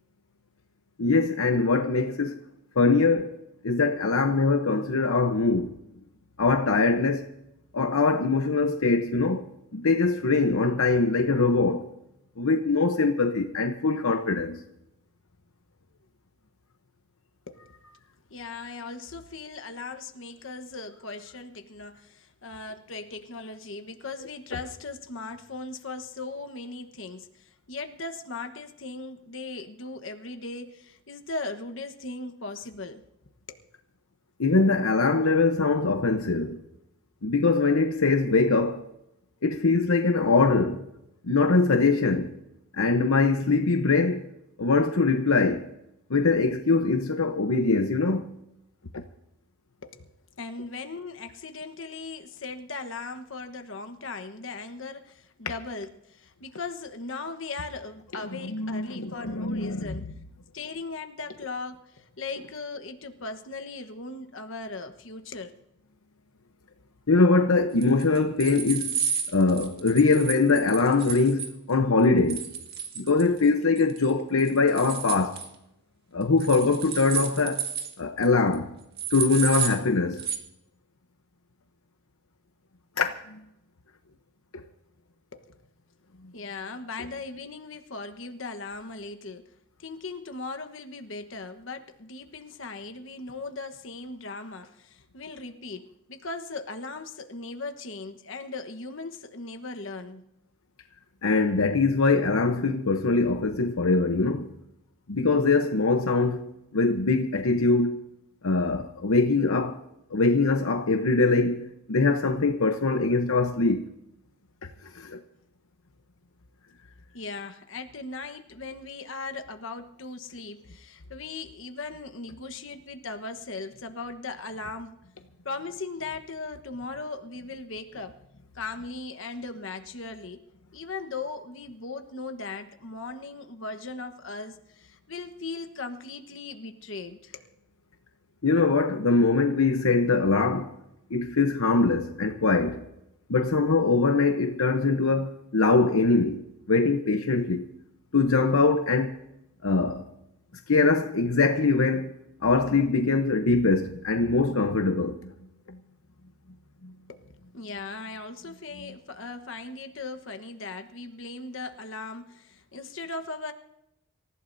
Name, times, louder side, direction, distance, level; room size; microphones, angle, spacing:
voice 1, 1.0-2.4 2.8-3.4 3.6-5.7 6.4-7.3 7.7-9.5 9.7-11.9 12.4-14.6 34.4-36.6 37.2-38.8 39.4-40.9 41.2-42.3 42.7-44.3 44.6-45.7 46.1-48.4 58.4-60.0 67.1-69.0 69.3-72.5 73.0-75.4 76.1-77.6 78.0-78.7 79.1-80.3 83.0-83.4 101.2-104.6 105.1-108.0 108.4-109.8 110.1-113.8 114.9-115.2 138.4-140.7 141.1-142.8 143.3-147.7 148.1-149.1 149.6-150.0 150.7-152.1 152.4-155.3 155.7-155.8 156.8-156.9, left 3 dB, 85° left, 0.9 m, -23 dB
voice 2, 17.5-17.8 18.3-33.0 33.5-33.6 49.8-50.1 50.4-60.1 60.5-65.5 85.3-85.6 86.3-89.5 89.8-100.2 117.1-124.9 125.4-128.2 128.5-130.4 130.7-137.5 157.1-163.5, left 3 dB, 65° left, 1.3 m, -38 dB
sound 1, 67.8-71.5 72.3-73.5 73.8-74.1 74.4-75.5 76.4-77.9 78.2-78.3 78.5-78.6 79.0-79.8 80.2-80.4, right 7 dB, 45° right, 1.9 m, -31 dB
27.0 x 15.0 x 2.7 m
head